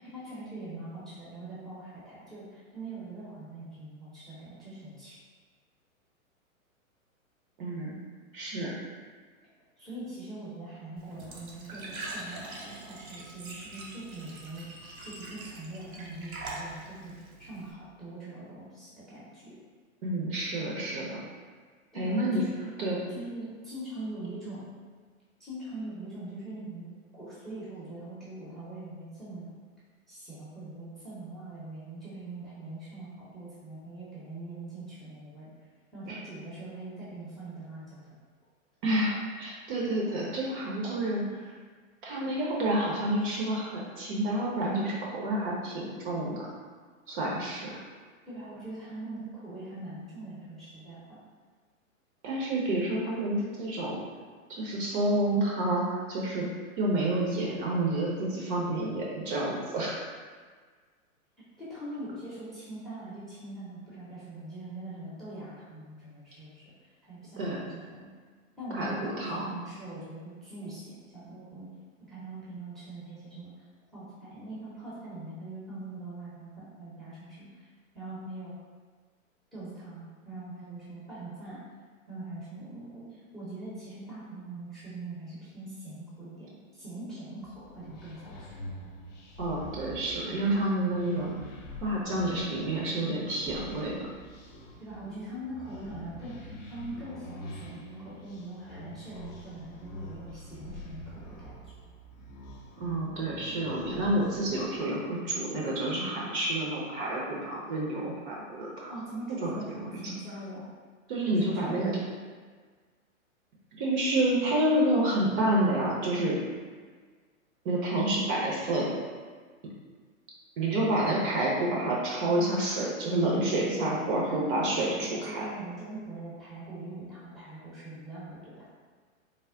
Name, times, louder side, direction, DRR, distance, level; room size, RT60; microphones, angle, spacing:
voice 1, 0.0-5.2 9.8-14.6 15.0-17.1 17.4-19.5 21.9-22.5 23.1-24.7 25.4-26.9 27.1-29.5 30.1-35.5 35.9-38.0 48.3-51.2 61.6-66.7 67.1-68.1 68.6-71.7 72.0-73.5 73.9-77.7 77.9-78.5 79.5-81.6 82.1-88.6 94.8-101.7 108.9-110.7 111.2-112.1 124.1-128.6, right 2 dB, ahead, -10 dB, 0.7 m, -42 dB
voice 2, 7.6-7.9 8.3-8.8 20.0-21.2 21.9-22.4 22.8-23.0 36.1-36.2 38.8-41.3 42.0-46.4 47.1-47.8 52.2-54.0 54.5-56.5 56.8-60.1 67.4-67.6 68.7-69.4 89.4-91.3 91.8-94.1 102.8-108.9 109.4-110.0 111.1-111.9 113.7-116.4 117.6-119.0 120.6-125.5, right 1 dB, 40° right, -3 dB, 0.7 m, -29 dB
Glass / Trickle dribble / Fill (with liquid), 11.0-17.7, right 2 dB, 80° right, 0.9 m, -43 dB
sound 1, 87.4-104.8, left 1 dB, 35° left, 0.4 m, -46 dB
3.4 x 2.0 x 3.6 m, 1.5 s
hypercardioid pair, 130°, 42 cm